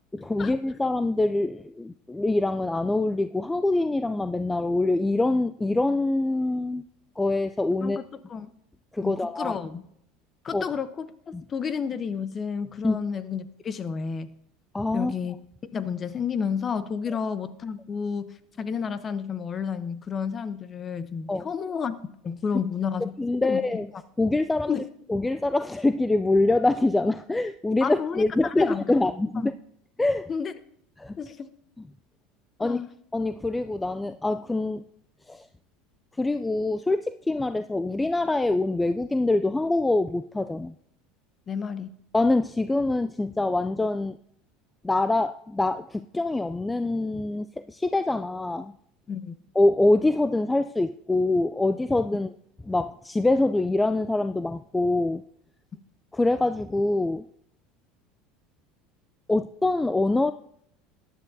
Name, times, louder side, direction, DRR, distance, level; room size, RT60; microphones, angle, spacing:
voice 1, 0.1-6.8 7.2-8.0 8.9-9.5 10.5-10.6 11.3-11.4 12.8-13.0 14.7-15.1 21.3-21.5 23.2-23.9 24.2-24.8 25.1-29.5 30.0-30.3 31.0-31.2 32.6-32.8 33.1-34.8 35.3-35.5 36.2-40.8 42.1-44.2 44.8-48.7 49.6-52.3 52.7-55.2 56.1-57.3 59.3-60.3, left 2 dB, 10° left, 11 dB, 0.3 m, -24 dB
voice 2, 7.8-8.5 9.0-9.8 10.4-11.1 11.5-14.3 14.9-15.3 15.7-21.9 22.2-23.1 23.4-23.6 24.7-24.8 27.8-29.0 29.4-29.5 30.3-30.5 31.2-31.5 32.6-32.9 41.5-42.0 49.1-49.4, left 6 dB, 30° left, 13 dB, 0.8 m, -31 dB
14.0 x 10.0 x 2.7 m, 0.70 s
supercardioid pair, 105°, 0 cm